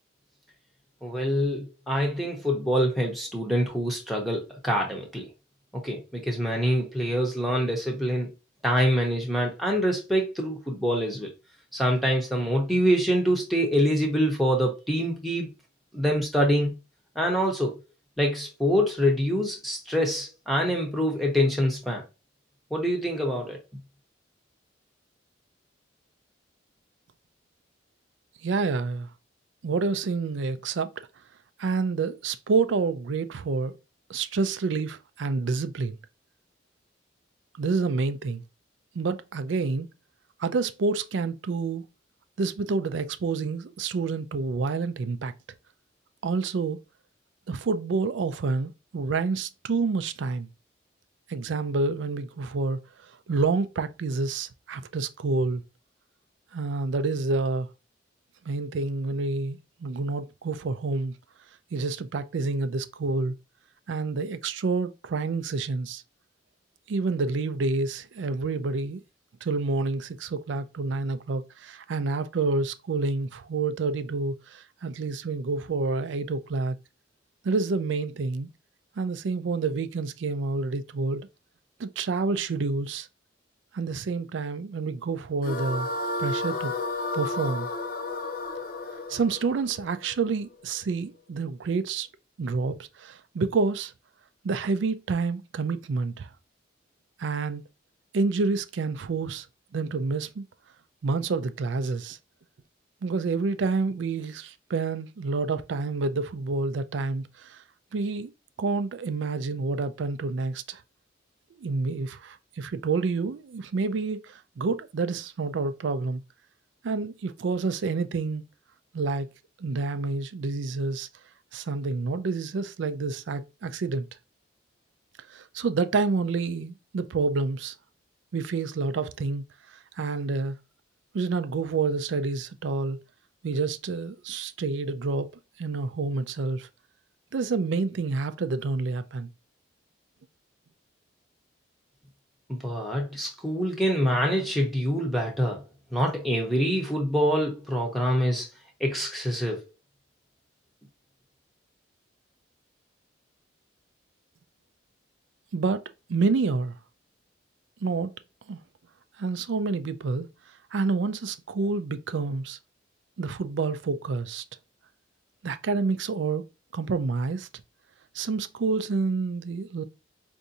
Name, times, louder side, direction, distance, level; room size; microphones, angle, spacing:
voice 1, 1.0-5.2 5.7-8.3 8.6-11.3 11.7-15.5 15.9-16.7 17.2-17.8 18.2-22.0 22.7-23.6 142.5-145.6 145.9-148.5 148.8-149.6, equal, ahead, 0.7 m, -25 dB
voice 2, 28.4-29.1 29.6-30.9 31.6-33.7 34.1-36.0 37.6-38.4 38.9-39.9 40.4-41.8 42.4-45.3 46.2-46.8 47.5-50.5 51.3-55.6 56.5-57.7 58.5-61.1 61.7-63.3 63.9-66.0 66.9-69.0 69.4-76.8 77.4-78.5 79.0-81.3 81.8-83.1 83.7-85.9 86.2-86.7 87.1-87.7 89.1-92.1 92.4-93.9 94.4-96.3 97.2-97.6 98.1-99.5 99.7-100.4 101.0-102.2 103.0-107.6 107.9-108.3 108.6-110.8 111.5-116.2 116.8-118.4 118.9-119.3 119.6-121.1 121.5-124.1 125.3-127.7 128.3-129.4 130.0-130.6 131.1-133.0 133.4-135.3 135.6-136.7 137.3-139.3 155.5-155.8 156.1-156.8 157.8-158.1 158.5-158.6 159.2-160.3 160.7-162.6 163.2-164.4 165.4-166.4 166.7-167.5 168.1-169.8, right 4 dB, 75° right, 0.4 m, -28 dB
sound 1, 85.4-90.6, left 2 dB, 45° left, 0.5 m, -32 dB
4.7 x 2.6 x 2.6 m
head